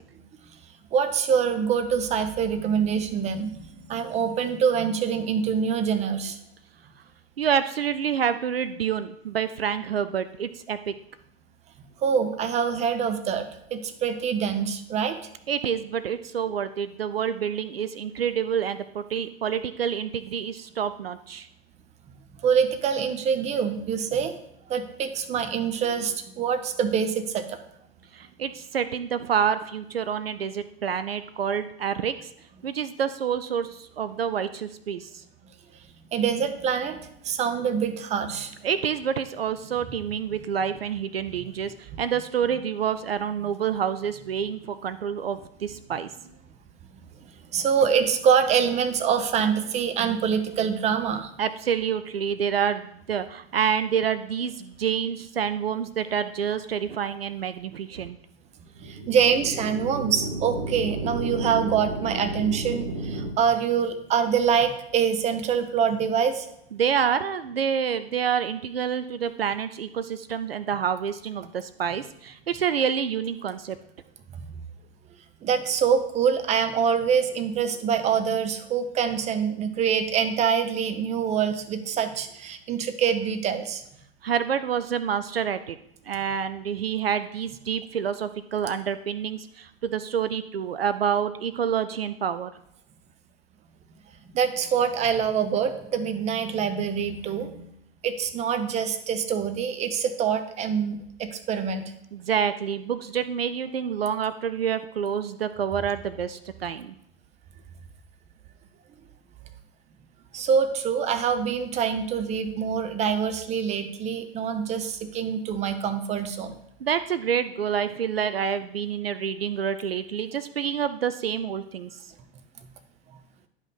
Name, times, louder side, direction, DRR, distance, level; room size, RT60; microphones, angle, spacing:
voice 1, 0.9-6.4 12.0-15.2 22.4-24.4 24.7-27.6 36.1-37.0 37.2-38.5 47.5-51.3 58.8-66.5 75.4-83.8 94.3-97.6 98.0-101.9 110.3-116.6, right 7 dB, 20° right, 8 dB, 0.8 m, -25 dB
voice 2, 7.4-10.9 15.5-21.5 28.1-32.3 32.6-35.2 38.6-46.1 51.4-58.2 66.7-73.8 84.2-85.8 86.1-92.5 102.1-106.9 116.8-121.9, right 8 dB, 75° right, 12 dB, 0.5 m, -28 dB
sound 1, 58.7-63.3, right 2 dB, 60° right, 2.1 m, -32 dB
10.5 x 5.2 x 4.0 m, 0.75 s
figure-of-eight pair, 90°, 30 cm